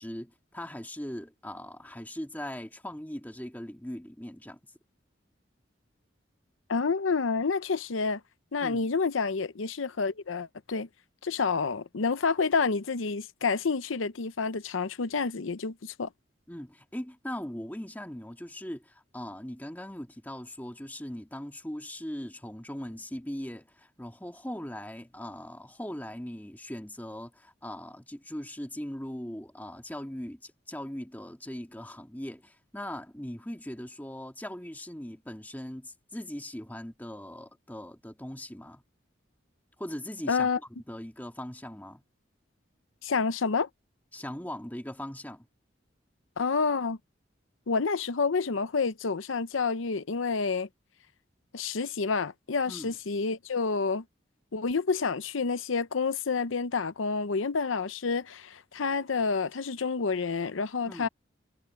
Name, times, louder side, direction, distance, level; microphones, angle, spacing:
voice 1, 0.0-4.6 8.6-8.9 16.5-38.8 39.8-40.5 40.9-42.0 44.1-45.5 52.7-53.0 60.9-61.1, left 1 dB, 10° left, 2.0 m, -40 dB
voice 2, 6.7-8.2 8.5-10.9 11.2-16.1 40.3-40.6 43.0-43.7 46.4-47.0 47.7-50.7 51.5-54.0 54.5-61.1, left 4 dB, 90° left, 0.7 m, -29 dB
head